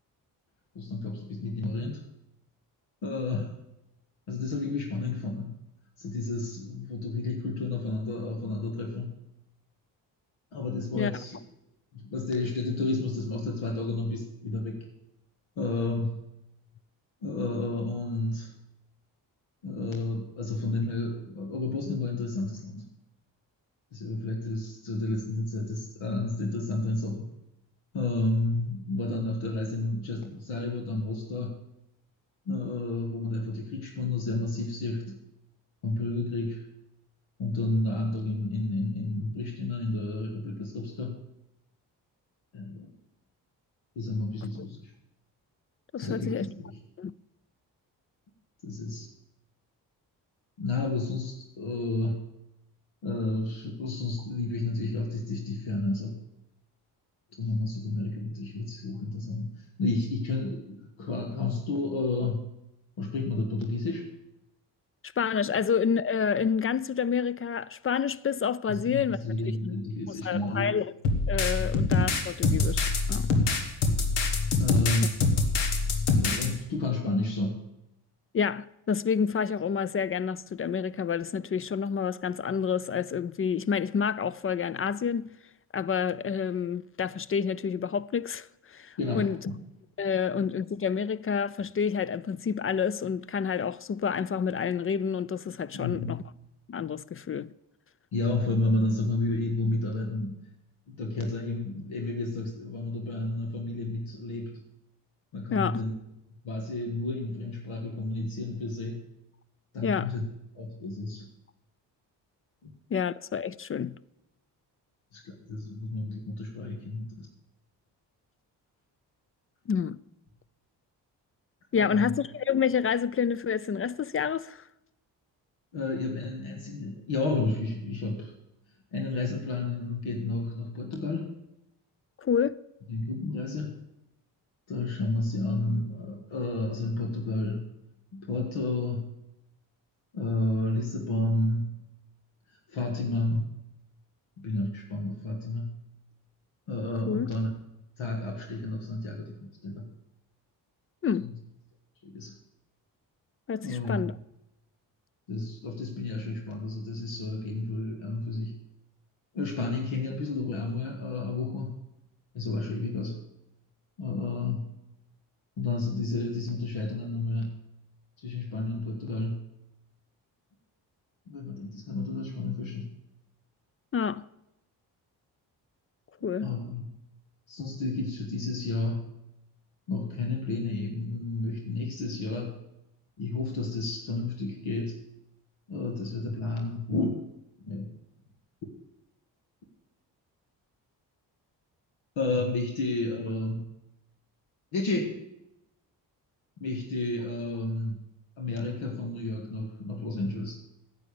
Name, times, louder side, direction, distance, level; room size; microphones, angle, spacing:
voice 1, 0.8-2.1 3.0-3.5 4.3-5.6 6.0-9.2 10.5-11.4 11.9-14.9 15.6-16.3 17.2-18.5 19.6-22.9 23.9-27.3 27.9-31.6 32.5-35.2 35.8-36.7 37.4-41.2 42.5-42.9 44.0-44.9 46.0-46.8 48.6-49.1 50.6-52.3 53.0-56.2 57.4-62.5 63.0-64.1 68.7-70.7 73.2-73.6 74.6-75.2 76.2-77.7 89.0-89.4 95.7-96.2 98.1-100.4 100.9-104.6 105.3-105.9 106.4-109.1 109.7-110.2 110.6-111.3 112.6-112.7 115.1-117.3 121.7-122.1 125.7-128.3 128.9-131.3 132.9-133.8 134.7-137.7 138.1-139.1 140.1-141.8 142.7-143.6 144.4-145.8 146.7-147.5 148.0-149.9 151.1-151.3 152.0-152.4 153.6-154.1 155.3-158.6 159.3-161.8 162.3-163.2 164.0-164.7 165.6-167.6 168.2-169.5 171.3-173.0 176.4-176.9 177.5-179.1 179.9-182.6 183.2-185.0 185.7-187.2 187.6-188.0 192.2-193.7 194.7-195.2 196.6-198.0 198.4-200.6, left 2 dB, 70° left, 1.8 m, -31 dB
voice 2, 45.9-46.5 47.0-47.1 65.2-69.2 69.6-69.7 70.1-70.9 71.3-73.3 78.3-85.3 85.7-89.4 90.0-96.2 96.7-97.5 105.5-105.8 109.8-110.1 112.9-114.0 119.7-120.0 121.7-124.6 132.2-132.6 147.1-147.3 151.0-151.3 153.5-154.1 173.9-174.2 176.2-176.5, left 7 dB, 30° left, 0.4 m, -29 dB
sound 1, 71.0-76.5, left 3 dB, 90° left, 1.3 m, -25 dB
9.7 x 7.9 x 8.5 m
hypercardioid pair, 45°, 49 cm